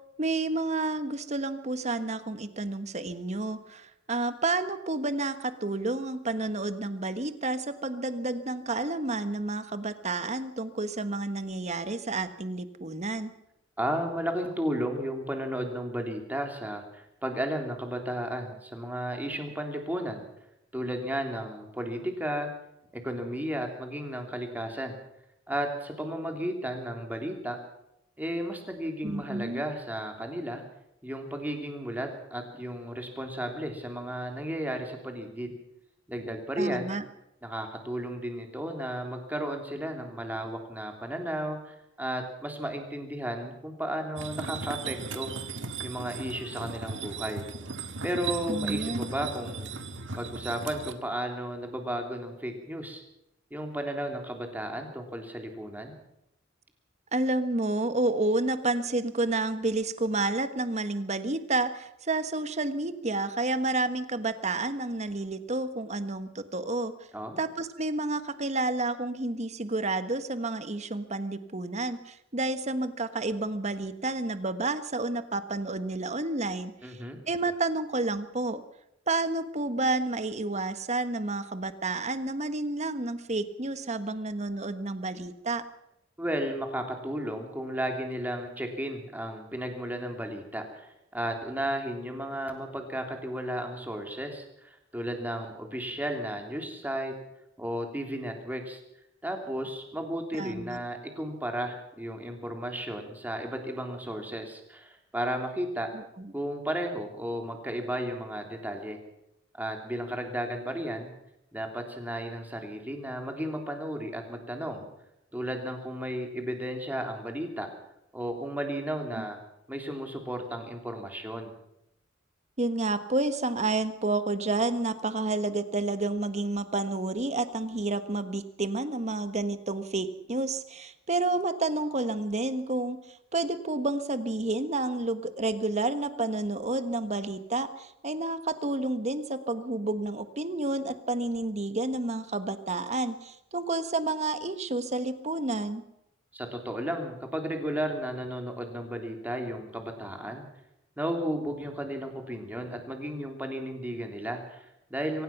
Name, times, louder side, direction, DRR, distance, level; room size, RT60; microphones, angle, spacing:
voice 1, 0.2-13.3 29.0-29.6 36.6-37.0 48.5-49.1 57.1-66.9 67.4-77.0 77.3-78.6 79.1-85.6 100.3-100.8 106.2-106.3 119.2-119.3 122.6-133.0 133.3-145.8, right 2 dB, 35° right, 11 dB, 1.3 m, -30 dB
voice 2, 13.8-20.2 20.7-22.5 22.9-25.0 25.5-27.6 28.2-30.6 31.0-35.5 36.1-36.9 37.4-45.3 45.8-47.4 48.0-49.7 50.2-53.0 53.5-55.9 67.1-67.4 76.8-77.2 86.2-97.1 97.6-98.8 99.2-105.9 106.3-109.0 109.6-111.1 111.5-114.9 115.3-117.7 118.1-119.4 119.7-121.5 146.3-150.4 151.0-155.2, equal, 10° right, 4 dB, 3.2 m, -34 dB
sound 1, 44.2-50.9, right 4 dB, 65° right, 1.8 m, -37 dB
24.0 x 18.0 x 6.0 m, 0.82 s
head